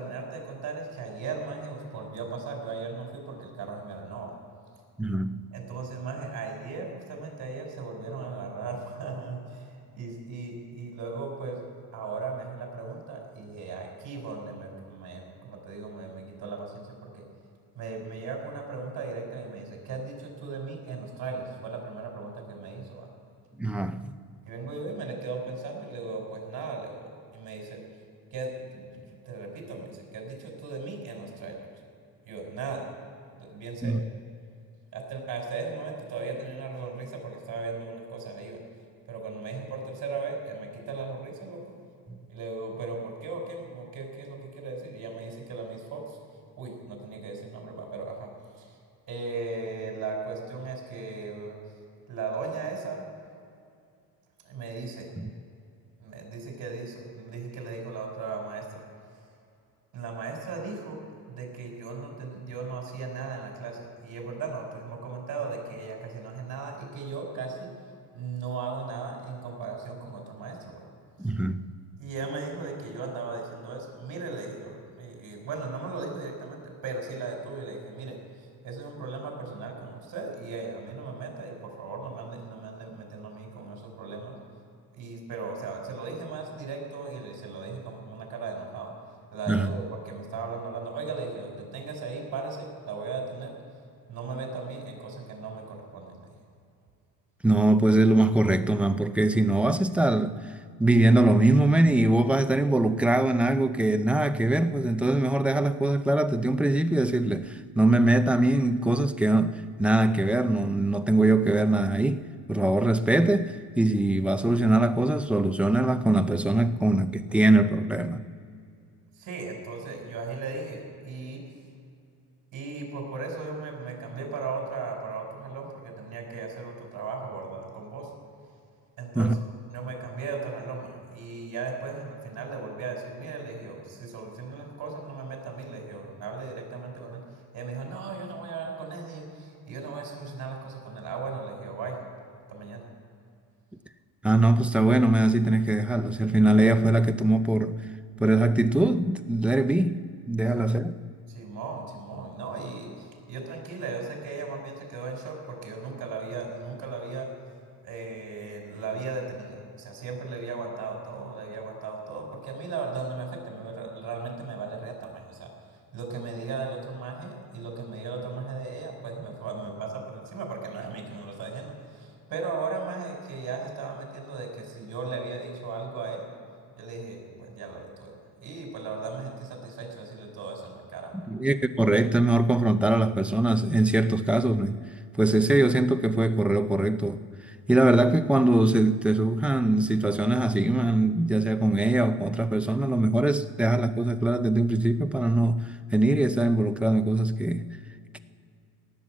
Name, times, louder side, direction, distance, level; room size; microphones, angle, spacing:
voice 1, 0.0-4.3 5.5-11.6 11.9-17.2 17.7-23.1 24.4-27.8 28.3-31.7 32.3-32.9 33.3-34.1 34.9-38.6 39.1-41.7 42.3-46.2 46.6-48.3 48.6-48.8 49.1-51.6 52.1-53.0 54.4-55.1 56.0-58.8 59.9-61.0 61.3-67.7 68.1-70.8 71.2-71.4 72.0-84.4 84.9-88.9 89.3-93.5 94.1-96.3 119.1-121.4 122.5-128.1 129.0-129.4 129.7-142.0 142.5-142.8 151.3-157.3 157.8-176.2 176.8-181.2, right 4 dB, 55° right, 4.7 m, -37 dB
voice 2, 5.0-5.5 23.6-24.2 33.8-34.0 55.2-55.3 71.2-71.6 89.5-89.7 97.4-100.4 100.8-112.2 112.5-118.2 129.2-129.4 144.2-147.8 148.2-150.0 150.3-151.0 181.3-184.8 185.2-187.2 187.7-195.6 195.9-197.6 198.1-198.2, right 2 dB, 5° right, 0.3 m, -22 dB
18.0 x 9.9 x 7.5 m
cardioid pair, 150°, 35 cm